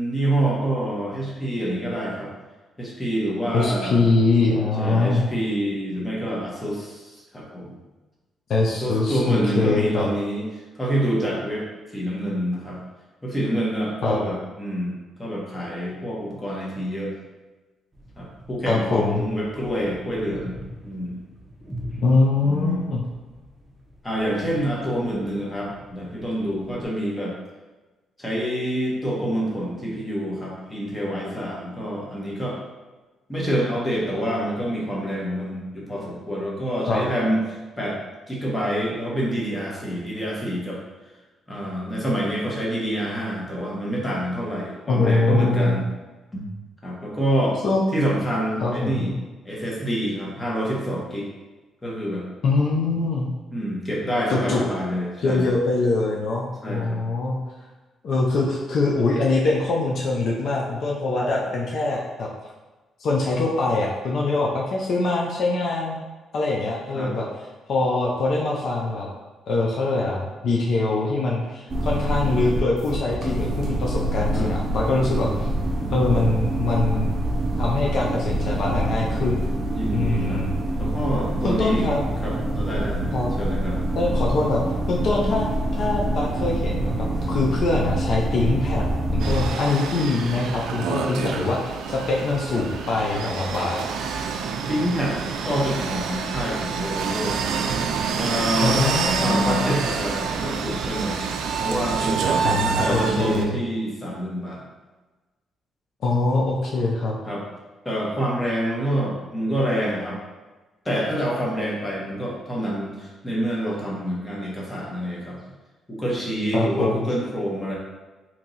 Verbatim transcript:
ยี่ห้อก็ เอช พี อะไรก็ได้ครับ เอช พี หรือว่า เอช พี อ๋อ ใช่ เอช พี หรือไม่ก็ ASUS ครับผม ASUS ตัว ASUS เหมื โอ อน เค มันมีตอนนี้เท่าที่ดูจากเว็บสีน้ำเงินนะครับเว็บสีน้ำเงินเนี่ยคก็รับแบบอืมก็แบบขายพวกอุปกรณ์ไอทีเยอะครับคู่คแข่รังบผของมเว็บกล้วยกล้วยเดือนอืมอือืมมอ่าอย่างเช่นอ่ะตัวหมื่นหนึ่งครับอย่างที่ต้นดูก็จะมีแบบใช้ตัวประมวลผล จี พี ยู ครับ Intel ไอ ทรี ก็อันนี้ก็ไม่เชิงอัปเดตแต่ว่ามันก็มีความแรงของมันอยู่พอสมควรแล้วก็ใช้แรมครับแปดกิกะไบต์แล้วก็เป็น ดี ดี อาร์ โฟร์ ดี ดี อาร์ โฟร์ กับอ่าในสมัยนี้เขาใช้ ดี ดี อาร์ ไฟว์ แต่ว่ามันไม่ต่างกันเท่าไหร่คโอ้วามแรงก็เหมือนกันครับแล้วก็ส้มที่สำคัญครับผมไอ้นี่ เอส เอส ดี ครับห้าร้อยสิบสองกิกก็คือแบบอืมอืมเก็บได้สจุกบายๆเลยๆเยใช่อะๆไปเลยเนาะอ๋อ ใช่ครับเออคือคืออุ๊ยอันนี้เป็นข้อมูลเชิงลึกมากคุณต้นเพราะว่าอะเป็นแค่แบบคนใช้ทั่วไปอะคุณต้นนึกออกเปล่าแค่ซื้อมาใช้งานอะไรอย่างเงี้ยเออแบบครับพอพอได้มาฟังแบบเออเขาเรียกอะไรอะ detail ที่มันค่อนข้างลึกโดยผู้ใช้จริงหรือผู้มีประสบการณ์จริงอะปาก็รู้สึกว่าเออมันมันทำให้การตัดสินใจบาสอะง่ายขึ้นยินอืดีครับมแล้วก็ตคุณอนนี้ต้นครับ ครับเราได้แล้วครับเชิญนะครับเออขอโทษแบบคุณต้นถ้าถ้าบัสเคยเห็นแบบคือเพื่อนอะใช้ติ้งแพดคุณต้นอันนี้ดีนะครับคุณต้นคือแบบว่าสเปคมันสูงไปสำหรับบาสทิ้งแท็บก็เป็นของค่ายโลโก้เอ่อ๋ออตามบัดเจ็ตครับก็ถูกใช่ไหมเพราะว่าสุดยอดอ่าโอเคเริ่มต้นที่สามหมื่นบาท อ๋อโอเคครับครับแต่ความแรงมันก็มันก็แรงครับแต่ถ้าจะเอาความแรงไปมันก็เท่านั้นในเมื่อเราทำเหมือนงานเอกสารอะไรครับ Google ค Sheet หรือว่า รับผม Google Chrome อะไร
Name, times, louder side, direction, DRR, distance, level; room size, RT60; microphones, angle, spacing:
voice 1, 0.0-2.3 2.8-4.1 4.8-7.8 8.8-11.7 11.9-12.8 13.2-17.1 18.2-20.5 20.8-21.2 22.4-22.8 24.0-27.3 28.2-32.6 33.3-38.0 38.3-40.8 41.5-45.9 46.3-46.5 46.8-47.6 47.9-49.1 49.4-51.3 51.8-52.2 53.5-55.4 56.6-57.0 66.9-67.1 74.3-74.5 78.9-79.3 79.7-80.4 80.8-81.9 82.2-83.8 94.7-95.2 95.4-97.5 98.2-98.9 99.2-101.3 101.6-104.6 107.2-107.4 107.8-110.2 110.8-115.4 115.9-117.7, equal, 15° left, -4 dB, 1.1 m, -27 dB
voice 2, 3.5-5.3 8.5-10.1 14.0-14.2 18.7-19.2 22.0-23.0 36.9-37.0 44.9-45.8 47.6-47.8 48.6-49.1 52.4-53.3 54.3-54.6 55.2-57.4 58.0-62.3 63.0-66.0 66.3-67.3 67.7-69.1 69.5-75.5 75.9-77.1 77.6-79.5 79.9-80.5 81.4-82.0 83.1-83.3 84.0-84.6 84.9-85.5 85.7-88.8 89.1-93.8 98.6-99.7 102.4-103.6 106.0-107.2 116.5-117.1, left 3 dB, 65° left, -2 dB, 0.6 m, -23 dB
sound 1, 17.9-26.8, equal, 10° right, 0.9 m, -42 dB
sound 2, 71.7-89.5, right 1 dB, 35° right, 0.7 m, -25 dB
sound 3, 89.2-103.5, right 6 dB, 80° right, 0.3 m, -27 dB
3.0 x 2.7 x 4.0 m, 1.2 s
cardioid pair, 90°, 0 cm